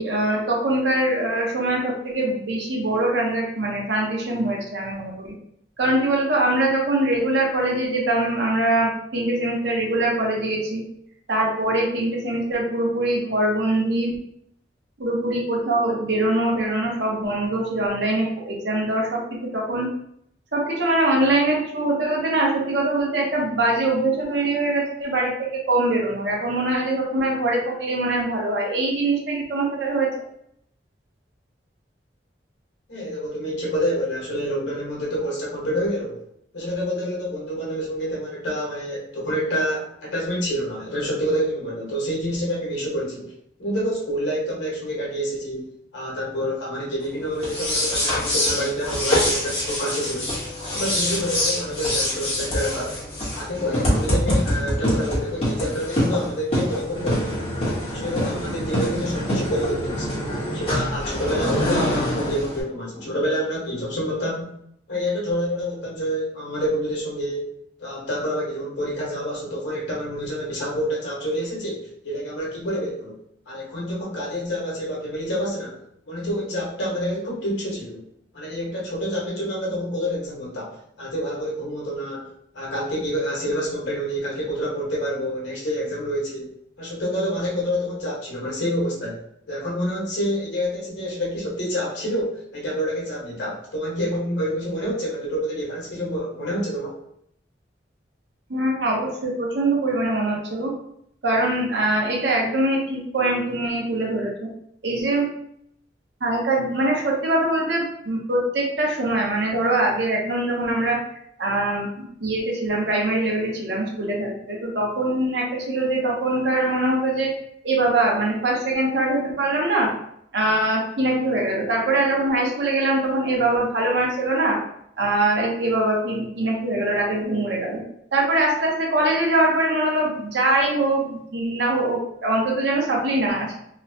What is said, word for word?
আহ, তখনকার আহ, সময় সব থেকে বেশি বড় ট্রানজাকশন মানে ট্রানজিশন হয়েছে আমি মনে করি। কারণ কি বলতো, আমরা যখন রেগুলার কলেজে যেতাম, আমরা তিনটে সেমিস্টার রেগুলার কলেজে গেছি, তারপরে তিনটে সেমিস্টার পুরোপুরি ঘরবন্দি, পুরোপুরি কোথাও বেরোনো টেরোনো সব বন্ধ, সেই অনলাইনে এক্সাম দেওয়া সবকিছু তখন, সবকিছু মানে অনলাইনের থ্রু হতে হতে না, সত্যি কথা বলতে একটা বাজে অভ্যেস তৈরি হয়ে গেছে যে বাড়ি থেকে কম বেরোনো। এখন মনে হয় যে সবসময় ঘরে থাকলেই মনে হয় ভালো হয়। এই জিনিসটা কি তোমার সাথে হয়েছে? হ্যাঁ দেখো, তুমি ঠিক কথাই বললে। আসলে লকডাউনের মধ্যে তো কোর্সটা কমপ্লিট হয়ে গেল, তো সেক্ষেত্রে বলতে গেলে তো বন্ধু বান্ধবের সঙ্গে তেমন একটা মানে তখন একটা অ্যাটাচমেন্ট ছিল না, এটা সত্যি কথাই তুমি বললে। তো সেই জিনিসটাকে আমি মিসও করেছি। কিন্তু দেখো, স্কুল লাইফ তো আমরা একসঙ্গে কাটিয়ে এসেছি। আহ তারপর আহ, মানে কি বিভিন্ন ভাবে যেহেতু আমরা কাটিয়ে এসেছি, তোমার বাড়িতে আমার বাড়িতে একটা ছোট পাশে ছিল। আমরা বিভিন্ন পরিবারে মনে করে যাচ্ছিল সেটা একটা ব্যাপার। আগে তো তুমি যদি আহ, একটা কথা বলতে দেখো, এই জায়গাটা কিন্তু আমাদেরকে মনে করতে হবে। আসলে দেখো, আমাদের জীবনে কিন্তু সবকিছু পরিবর্তন হচ্ছে। সেটা আজ ছোটবেলায় হোক বা এখন যে কোনো এরকম আছে। ছোটবেলায় আমরা কি সবসময় করতাম, মানে একটু ঝগড়াঝাড়া করতাম যে আমাদের বন্ধুদের সঙ্গে। তা- তারপর আবার কি, যখন পরীক্ষা চাপ আসতো তখন একটা আমার মনে হচ্ছে না বিশাল বড় একটা চাপ চলে এসেছে, যেটাকে আমরা কি করে বের করবো। আর এখন যখন কাজের চাপ আছে বা ফ্যামিলি চাপ আছে না, মনে হচ্ছে ওই চাপটা আমাদের কাছে খুব তুচ্ছ ছিল। মানে এই একটা ছোট চাপের জন্য আমরা তখন কত টেনশন করতাম, রাতে ভালো করে ঘুম হতো না। আহ, কালকে কি সিলেবাস কমপ্লিট হয়নি, কালকে কতটা পড়তে পারবো, নেক্সট ডে এক্সাম রয়েছে। আর সত্যি কথা বলতে মাথায় কতটা তখন চাপ ছিল, মানে সেই অবস্থায়। তো এখন মনে হচ্ছে এই জায়গাতে এসে যে সেটা কি সত্যি চাপ ছিল, নাকি আমরা ওটাকে চাপ নিতাম। তোমার কি এখন ওইরকম কিছু মনে হচ্ছে, মানে দুটোর মধ্যে ডিফারেন্স কিছু ম- মনে হচ্ছে তোমার? হম, অবশ্যই প্রচন্ড পরিমাণে মনে হচ্ছে গো। কারণ আহ, এটা একদমই ঠিক পয়েন্ট তুমি তুলে ধরেছো। এই যে আগেকার মানে সত্যি কথা বলতে, উম, প্রত্যেকটা সময় মানে ধরো আগে একদম যখন আমরা আহ ইয়েতে ছিলাম, প্রাইমারি লেভেলে ছিলাম স্কুলে থাকতে, তো তখন একটা ছিল যে তখনকার মনে হতো যে এ বাবা মানে ফার্স্ট সেকেন্ড থার্ড হতে পারলাম না, আহ কি না কি হয়ে গেল। তারপরে আর যখন হাই স্কুলে গেলাম তখন এ বাবা ভালো মার্কস এলো না, আহ এ এ বাবা কি কি না কি হয়ে গেল, রাতের ঘুম উড়ে গেল। তারপরে আস্তে আস্তে কলেজে যাওয়ার পরে মনে হলো যাই হোক উম, না হোক, অন্তত যেন সাপ্লি না আসে।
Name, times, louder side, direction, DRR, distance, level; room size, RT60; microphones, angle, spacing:
voice 1, 0.0-5.3 5.8-10.8 11.3-14.2 15.0-19.9 20.5-30.1 98.5-100.7 101.2-104.3 104.8-105.3 106.2-111.0 111.4-111.9 112.2-117.3 117.6-119.9 120.3-124.6 125.0-127.8 128.1-133.5, right 2 dB, 75° right, -1 dB, 0.8 m, -23 dB
voice 2, 32.9-36.2 36.5-43.3 43.6-50.3 50.7-53.0 53.3-57.5 57.9-60.2 60.5-64.5 64.9-67.5 67.8-73.2 73.5-75.8 76.1-78.1 78.3-82.3 82.5-89.2 89.5-97.0, equal, 90° left, -4 dB, 1.1 m, -27 dB
sound 1, 47.4-62.6, equal, 35° left, 1.0 m, -25 dB
3.0 x 2.1 x 2.7 m, 0.71 s
head